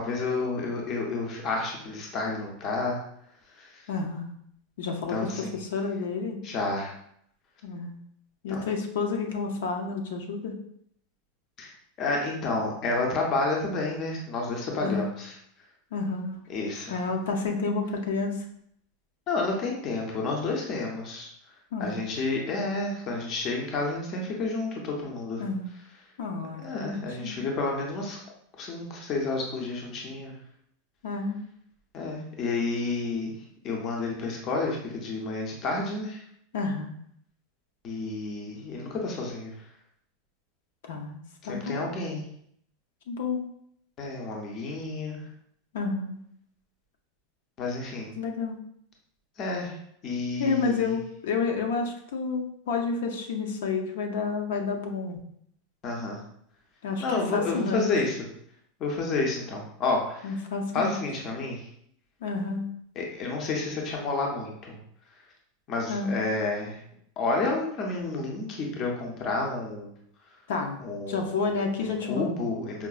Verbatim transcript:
Talvez eu, eu, eu, eu ache que ele está e não está. Aham. Já falou Então, com a assim, professora dele? já. Ah. E a tua Então, esposa, o que que ela faz? Ela te ajuda? é, então, ela trabalha também, né? Nós dois É. trabalhamos. Aham. Isso. Ela tá sem tempo pra criança? Não, ela tem tempo, nós dois temos. A Ah. gente, é, quando a gente chega em casa, a gente sempre fica junto, todo mundo. Ah, ah, que É, a gente bonitinho. fica pelo menos umas cinco, seis horas por dia juntinho. Ah, E aí eu mando ele pra escola, ele fica de manhã e de tarde, né? ah, E ele nunca tá sozinho. tá, tá Sempre tem bom. alguém, Que bom. né? Um amiguinho. Ah, Mas enfim, legal. é. É, mas E. eu, eu, eu acho que tu pode investir nisso aí que vai dar, vai dar bom. Aham. Eu acho que Não, é eu vou, eu vou fazer fascinante. isso. Eu vou fazer isso então. Ó, É faz o seguinte fascinante. pra mim. Aham, é, Eu não sei se isso vai te amolar muito, mas ah, é, olha pra mim um link pra eu comprar um, tá. Já vou olhar aqui e um já te mando. cubo, entendeu?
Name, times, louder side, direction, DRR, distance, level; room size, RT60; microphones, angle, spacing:
voice 1, 0.0-3.0 3.6-3.8 5.1-5.6 6.4-6.9 8.5-8.6 11.6-11.7 12.0-15.4 16.5-17.0 19.3-21.3 21.8-25.4 26.6-28.2 28.6-30.3 31.9-33.3 33.6-36.2 37.8-39.5 41.4-42.2 44.0-45.2 47.6-48.2 49.4-49.7 50.0-50.9 55.8-56.2 57.0-58.2 58.8-60.3 60.7-61.6 63.0-64.8 65.7-66.8 67.2-69.9 70.8-71.4 71.8-72.9, left 3 dB, 25° left, 0 dB, 0.5 m, -30 dB
voice 2, 3.9-4.3 4.8-6.4 7.6-7.9 8.4-10.5 14.8-15.1 15.9-16.4 16.9-18.3 21.7-22.0 25.4-25.7 26.2-27.4 31.0-31.4 36.5-37.0 40.8-41.8 43.1-43.4 45.7-46.2 48.2-48.6 50.4-55.2 56.8-57.9 60.2-61.0 62.2-62.7 65.9-66.2 70.5-70.8 71.1-72.4, left 4 dB, 75° left, 2 dB, 0.5 m, -30 dB
4.6 x 2.0 x 2.3 m, 0.70 s
supercardioid pair, 175°, 0 cm